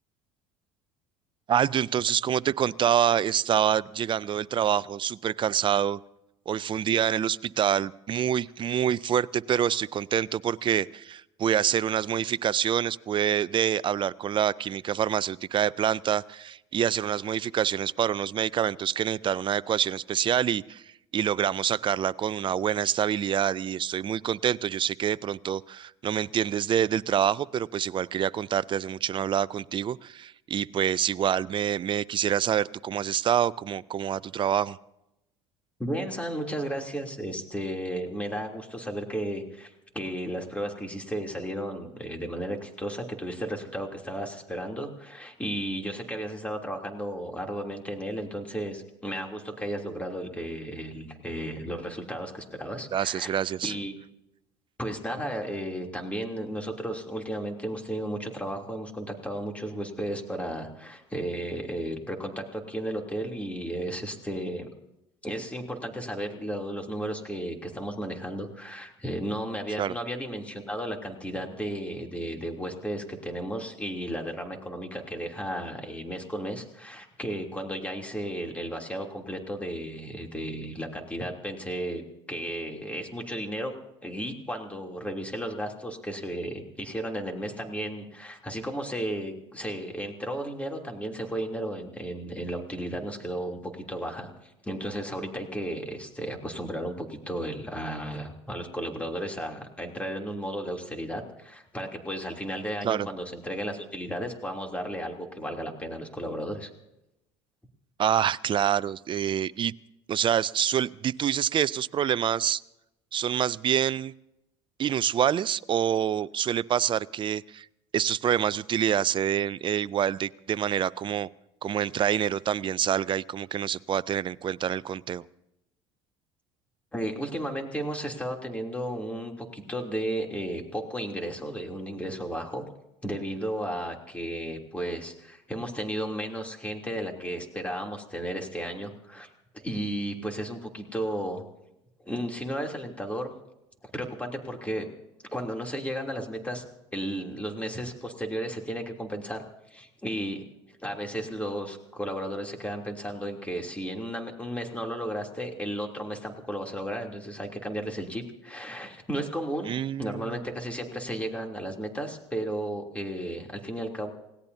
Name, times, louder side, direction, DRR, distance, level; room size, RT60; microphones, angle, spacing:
voice 1, 1.5-6.0 6.5-34.8 52.9-53.7 69.8-69.9 102.8-103.1 108.0-109.7 110.1-112.6 113.1-114.1 114.8-117.7 117.9-121.3 121.6-125.2 159.6-160.4, right 9 dB, 35° right, 20 dB, 0.5 m, -26 dB
voice 2, 35.8-53.3 53.6-53.9 54.8-64.7 65.2-82.0 82.3-83.8 84.0-106.7 126.9-132.7 133.0-139.3 139.5-141.4 142.0-143.3 143.9-144.9 145.3-146.6 146.9-149.4 149.7-150.4 150.8-164.1, right 1 dB, 10° left, 2 dB, 3.1 m, -34 dB
28.0 x 18.0 x 2.8 m, 0.89 s
hypercardioid pair, 75°, 14 cm